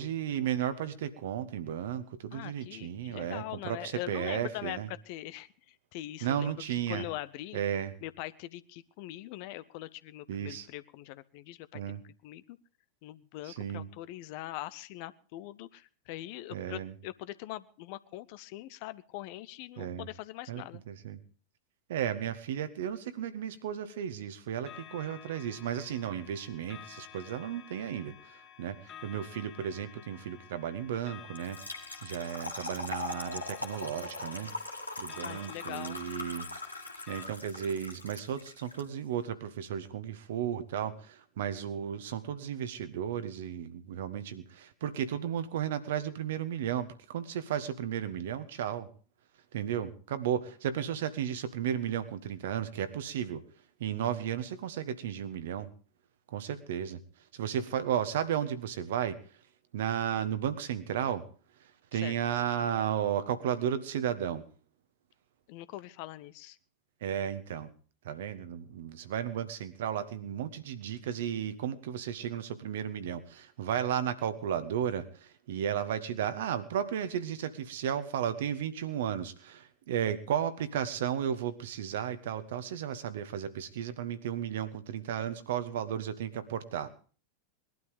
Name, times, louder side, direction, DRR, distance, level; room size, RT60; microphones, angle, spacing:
voice 1, 0.0-4.9 6.2-7.0 7.5-7.9 10.3-10.7 11.7-12.0 13.5-13.9 16.5-16.9 19.8-20.1 20.5-21.2 21.9-31.6 32.0-34.5 35.0-36.5 37.1-48.9 49.5-53.4 53.8-55.7 56.3-57.0 57.3-59.2 59.7-61.3 61.6-64.4 67.0-67.7 68.0-86.9, right 9 dB, 55° right, 12 dB, 1.4 m, -34 dB
voice 2, 2.3-7.6 8.0-11.9 12.2-12.6 13.0-20.8 35.2-36.0 61.9-62.1 65.5-66.6, left 16 dB, 45° left, 16 dB, 0.8 m, -42 dB
sound 1, 24.6-37.2, left 10 dB, 30° left, 1.8 m, -51 dB
Trickle dribble / Fill (with liquid), 31.4-38.8, left 2 dB, 85° left, 2.5 m, -41 dB
20.5 x 12.0 x 5.0 m, 0.40 s
figure-of-eight pair, 90°, 0 cm